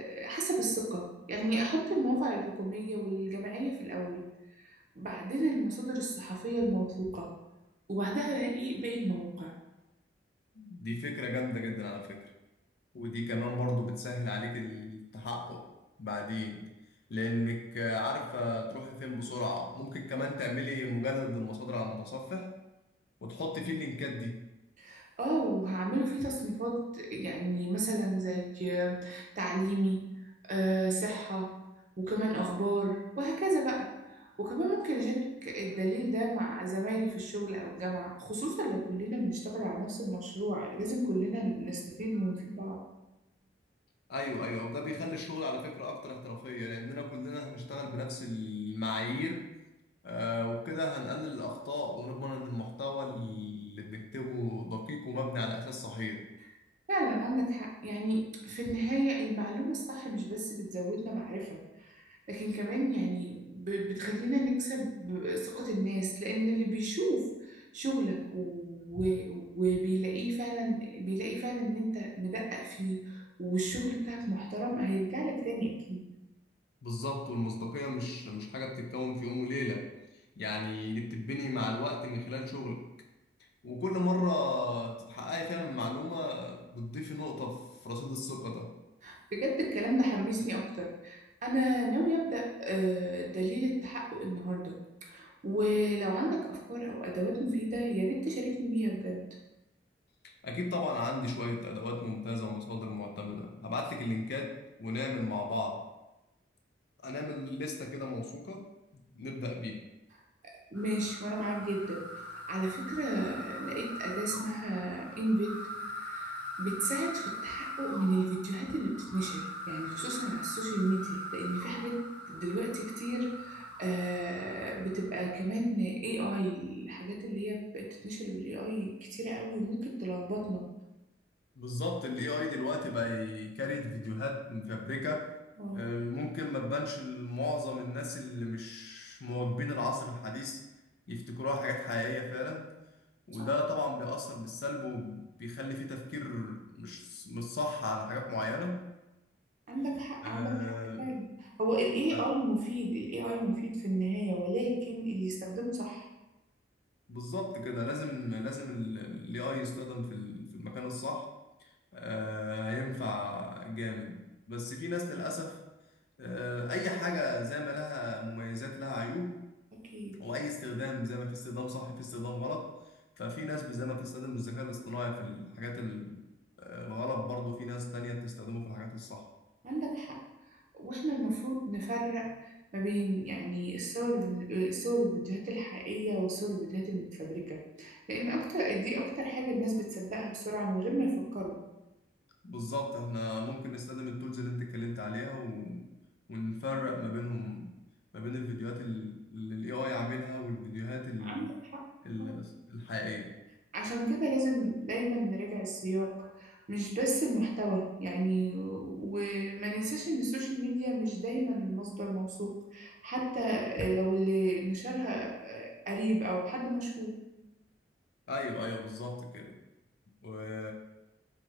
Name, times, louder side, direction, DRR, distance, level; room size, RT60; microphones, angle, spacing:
voice 1, 0.0-4.2 5.0-7.3 7.9-9.5 24.8-30.1 30.5-31.5 32.0-42.8 56.9-61.6 62.3-76.0 89.0-99.2 110.7-115.7 116.0-122.0 122.3-130.7 135.6-135.8 143.4-143.5 149.7-150.6 150.8-156.1 169.7-170.2 179.6-180.2 180.7-182.3 182.7-191.6 201.3-201.8 202.2-202.4 203.7-217.2, right 1 dB, 45° right, 0 dB, 0.5 m, -33 dB
voice 2, 10.6-12.2 12.9-15.6 16.0-16.7 17.1-22.5 23.2-24.4 44.1-49.5 50.0-56.3 76.8-79.9 80.4-82.8 83.6-88.7 100.4-105.8 107.0-108.7 108.9-109.8 131.6-135.3 135.7-140.6 141.1-142.7 143.3-148.9 150.2-151.1 152.1-152.3 157.1-161.3 161.9-165.6 166.2-169.3 170.2-172.7 173.2-176.2 176.6-179.2 192.4-195.9 196.3-197.8 198.1-201.5 202.0-203.4 218.3-219.6 220.2-220.7, left 2 dB, 60° left, 2 dB, 0.4 m, -36 dB
sound 1, 110.7-125.5, equal, 10° left, 0.5 m, -42 dB
2.8 x 2.4 x 3.1 m, 0.97 s
head